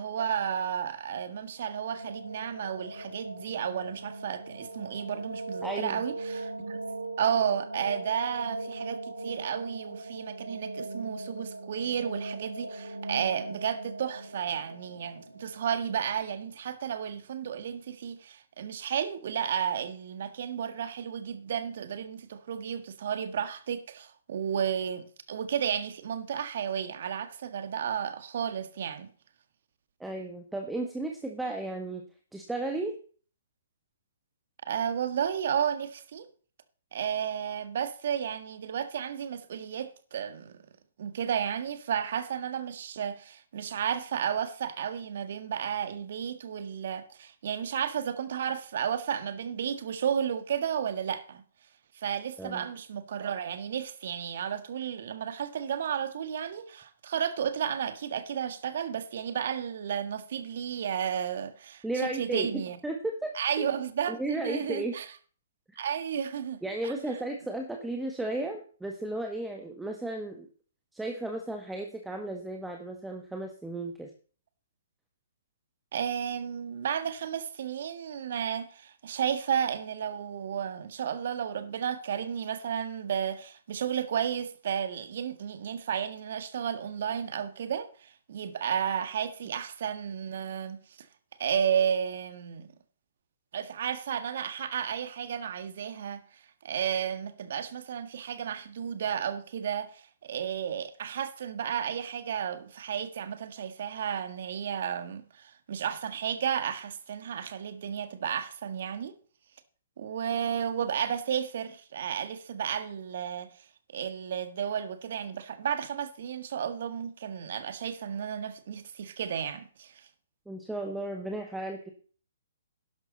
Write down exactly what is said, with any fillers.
هو آه، ممشى اللي هو خليج نعمة والحاجات دي، او ولا مش عارفة كان اسمه ايه، برضو مش متذكرة ايوه. قوي. بس اه آه، ده في حاجات كتير قوي، وفي مكان هناك اسمه سوهو سكوير والحاجات دي. آه، بجد تحفة يعني. تسهري بقى يعني، انت حتى لو الفندق اللي انت فيه مش حلو، لا المكان بره حلو جدا، تقدري ان انت تخرجي وتسهري براحتك و... وكده يعني. في منطقة حيوية على عكس غردقة خالص يعني. ايوه، طب انت نفسك بقى يعني تشتغلي؟ أه والله اه نفسي. أه بس يعني دلوقتي عندي مسؤوليات آم، كده يعني، فحاسه ان انا مش مش عارفه اوفق قوي ما بين بقى البيت وال يعني مش عارفه اذا كنت هعرف اوفق ما بين بيت وشغل وكده ولا لا. فلسه بقى اه. مش مقرره يعني. نفسي يعني على طول لما دخلت الجامعه على طول يعني اتخرجت وقلت لا انا اكيد اكيد هشتغل، بس يعني بقى النصيب لي آه، ليه رأي شكل تاني تاني؟ يعني. ايوه بالظبط ليه رأي كده. تاني؟ ايوه. يعني بصي هسألك سؤال تقليدي شوية، بس اللي هو ايه يعني، مثلا شايفة مثلا حياتك عاملة ازاي بعد مثلا خمس سنين كده؟ آم، بعد خمس سنين، آه، شايفة ان لو ان شاء الله لو ربنا كرمني مثلا ب- بشغل كويس، آه، ين- ينفع يعني ان انا اشتغل اونلاين او كده، يبقى حياتي احسن. آه، آم، عارفة ان انا احقق اي حاجة انا عايزاها. آه، ما تبقاش مثلا في حاجة محدودة او كده. آه، احسن بقى اي حاجة في حياتي عامة شايفاها ان هي مش احسن حاجة، احسنها اخلي الدنيا تبقى احسن يعني. و- وابقى بسافر، آه، الف بقى ال- الدول وكده يعني. بخ- بعد خمس سنين ان شاء الله ممكن ابقى شايفة ان انا نف- نفسي في كده يعني. ان شاء الله ربنا يحقق لك.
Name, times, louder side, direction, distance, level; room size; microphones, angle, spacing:
voice 1, 0.0-6.8 7.2-29.1 34.7-36.3 36.9-40.5 41.0-51.4 52.0-62.8 63.4-65.1 65.8-66.9 75.9-87.9 88.3-90.8 91.4-92.7 93.5-96.2 96.6-109.1 110.0-113.5 113.9-119.9, right 8 dB, 55° right, 1.7 m, -32 dB
sound 1, 1.5-16.3, right 2 dB, 85° right, 1.5 m, -39 dB
voice 2, 5.6-6.0 30.0-32.0 32.3-32.9 52.4-52.7 61.8-63.7 64.1-65.0 65.7-65.8 66.6-70.5 70.9-74.1 120.5-121.9, right 2 dB, 5° right, 1.4 m, -34 dB
11.5 x 11.0 x 4.1 m
figure-of-eight pair, 125°, 0 cm